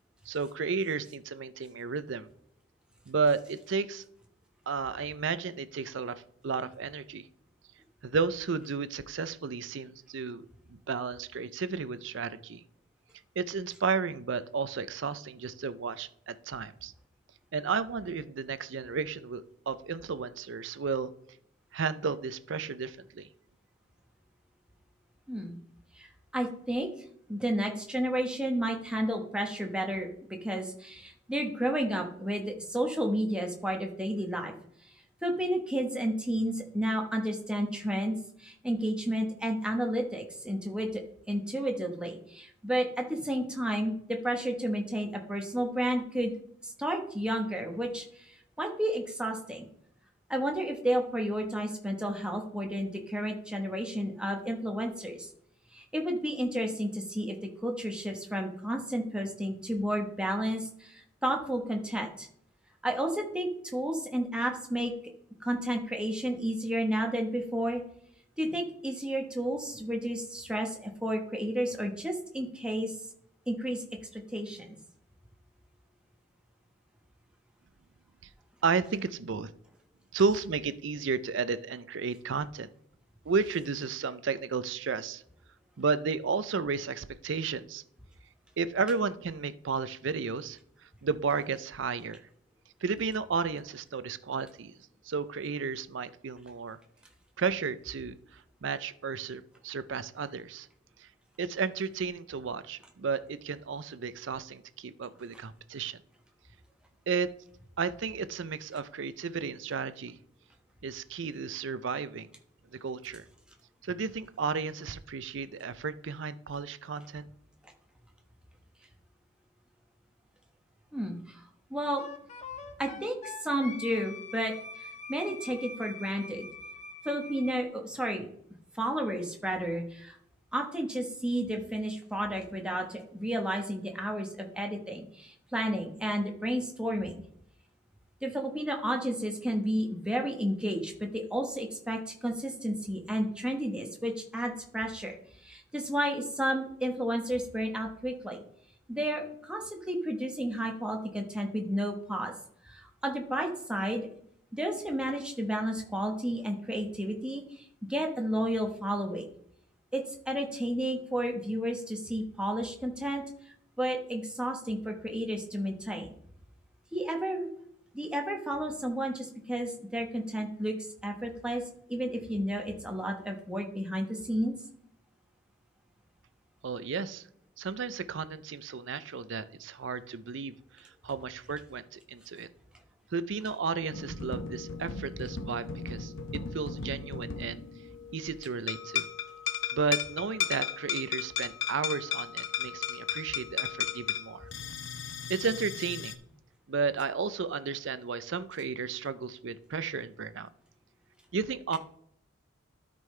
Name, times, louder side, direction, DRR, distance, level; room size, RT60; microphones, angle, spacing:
voice 1, 0.3-2.3 3.1-4.0 4.7-7.3 8.0-12.6 13.4-16.9 17.5-21.1 21.7-23.3 78.6-79.5 80.1-82.7 83.3-85.2 85.8-87.8 88.6-90.6 91.0-92.2 92.8-94.7 95.0-96.8 97.4-100.7 101.0-101.1 101.4-106.0 107.1-107.3 107.8-110.2 110.8-112.3 112.8-113.2 113.8-117.3 176.6-177.2 177.6-182.5 183.1-187.6 188.1-189.1 189.7-194.4 195.3-196.2 196.7-200.5 201.3-201.8, right 5 dB, 70° right, 15 dB, 0.5 m, -33 dB
voice 2, 26.3-26.9 27.3-30.1 30.4-34.5 35.2-46.3 46.6-49.7 50.3-55.3 55.7-62.3 62.8-64.9 65.4-67.8 68.4-72.9 73.5-73.8 74.1-74.8 120.9-121.4 121.7-122.0 122.8-126.5 127.0-128.3 128.7-130.2 130.5-137.2 138.2-145.1 145.4-148.4 148.9-152.3 152.6-154.1 154.5-157.4 157.9-159.3 159.9-163.2 163.8-166.1 166.9-167.5 167.9-170.7 171.0-171.6 171.9-174.5, equal, 5° right, 2 dB, 1.1 m, -32 dB
Wind instrument woodwind instrument, 122.0-127.6, left 4 dB, 35° left, 0.7 m, -44 dB
sound 1, 183.9-188.4 188.7-196.1, left 8 dB, 75° left, 0.8 m, -35 dB
12.5 x 5.3 x 3.2 m, 0.68 s
head